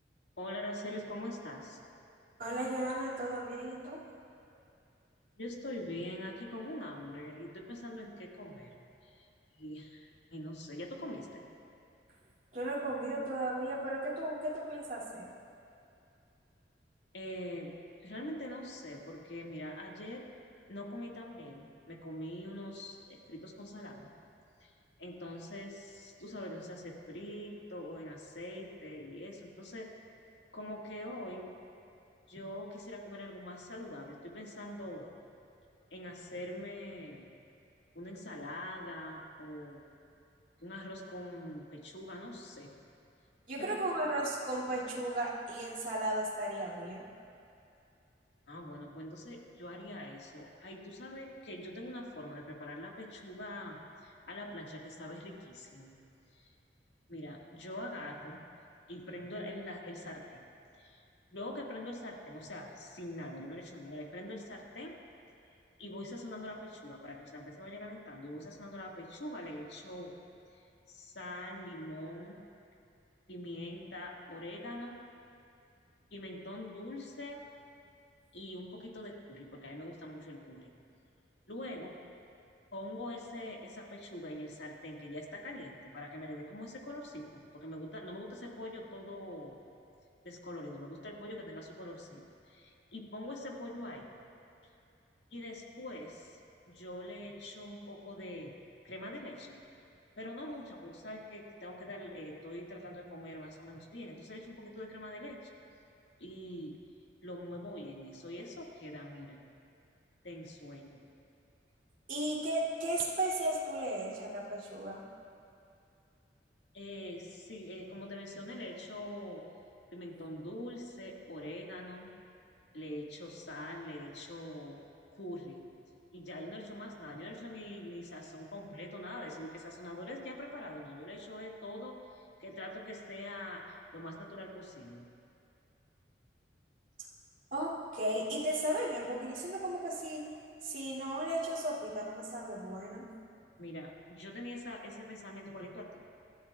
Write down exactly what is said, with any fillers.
Hola, Aracelis, ¿cómo estás? Hola, Joana, ¿todo bien? ¿Y tú? Yo estoy bien aquí con un hambre y estoy pensando en qué comer. Y, y no sé, ¿ya tú comiste? Yo no he comido todavía, pero ¿qué tú, qué tú piensas hacer? Eh, realmente no sé, porque mira, ayer no comí tan bien. Me comí unos eh, fritos con salami. Entonces, tú sabes, no se hace frito o en aceite y eso. Entonces, como que hoy yo quisiera comer algo más saludable. Estoy pensando en hacerme una ensalada o un arroz con pechuga, no sé. Yo creo que un arroz con pechuga y ensalada estaría bien. Ah, bueno, pues entonces yo haría eso. Ay, tú sabes que yo tengo una forma de preparar la pechuga a la plancha que sabe riquísimo. Mira, yo agarro y prendo el, la- el sartén. Luego que prendo el sartén, o sea, sin nada, no le echo nada, le prendo el sartén y voy sazonando la pechuga para que el sartén se vaya calentando. Y voy sazonando la pechuga, le echo sal, limón, pimienta, orégano, pimentón dulce y un poquito de curry, porque a mí me gusta mucho el curry. Luego pongo ese, esa pechuga en el sartén que ya está caliente para que me le dé como ese colorcito, porque me gusta, no me gusta ese pollo todo descolorido, me gusta el pollo que tenga su colorcito. Y pongo ese pollo ahí. Y después yo le echo un poco de crema de leche, pero no mucha, porque sabes que tengo que darle, estoy tratando de comer más o menos bien. Entonces le echo un poquito de crema de leche y lo muevo bien. Eso y eso queda, mira, de ensueño. ¿Y qué, qué especias tú le echas a la pechuga? Eh, sí, eh, como te mencioné, le echo pimentón dulce, orégano, le echo sal, le echo curry. Y ya yo no le echo más nada, yo no le echo ni, ni sazón completo, nada de eso, ni que sazonadores ya preparados, no, yo le echo de todo, que trato que sea lo más natural posible. Ok, y te sabe bien, porque yo siento como que si, si no le echo sopita no me sabe bueno. Mira, yo tenía esa, ese pensamiento igualito a ti.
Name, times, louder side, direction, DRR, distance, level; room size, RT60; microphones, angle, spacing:
voice 1, 0.4-1.8 5.4-8.7 9.0-9.3 9.5-11.4 17.1-20.3 20.7-24.1 24.6-24.7 25.0-29.9 30.5-31.5 32.3-35.1 35.9-37.3 37.9-39.9 40.6-42.7 43.6-44.0 48.5-55.9 56.3-56.5 57.1-58.4 58.9-60.5 60.8-61.0 61.3-65.0 65.8-70.1 70.5-70.6 70.9-72.4 73.3-75.0 76.1-77.5 78.3-80.8 81.5-82.0 82.7-89.6 90.2-94.1 95.3-96.4 96.7-98.5 98.8-99.6 100.2-105.5 106.2-106.8 107.2-109.4 110.2-111.0 116.7-119.4 119.9-122.2 122.7-124.8 125.1-125.6 126.1-133.7 133.9-135.1 143.6-146.0, left 1 dB, 85° left, -1 dB, 1.8 m, -44 dB
voice 2, 2.4-4.0 12.5-15.3 43.5-47.0 112.1-115.0 137.5-140.3 140.6-143.1, right 1 dB, 50° right, -6 dB, 2.6 m, -35 dB
26.5 x 13.0 x 2.4 m, 2.6 s
head